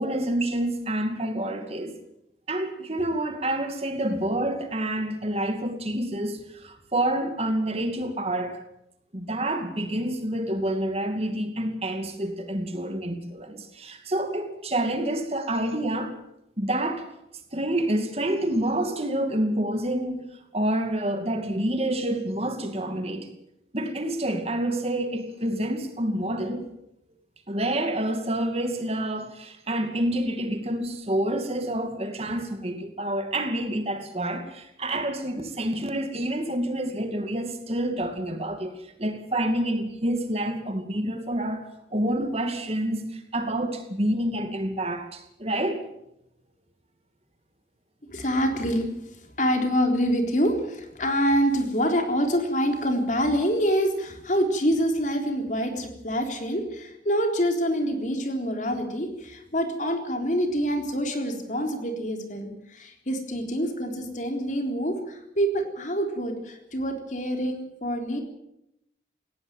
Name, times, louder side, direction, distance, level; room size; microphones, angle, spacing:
voice 1, 0.0-1.9 2.5-8.6 9.1-16.1 16.6-17.1 17.5-20.2 20.5-23.3 23.7-26.7 27.5-38.7 39.0-45.9, right 1 dB, 35° right, 2.5 m, -28 dB
voice 2, 48.0-68.2, equal, 45° left, 3.9 m, -26 dB
19.0 x 17.0 x 9.1 m
head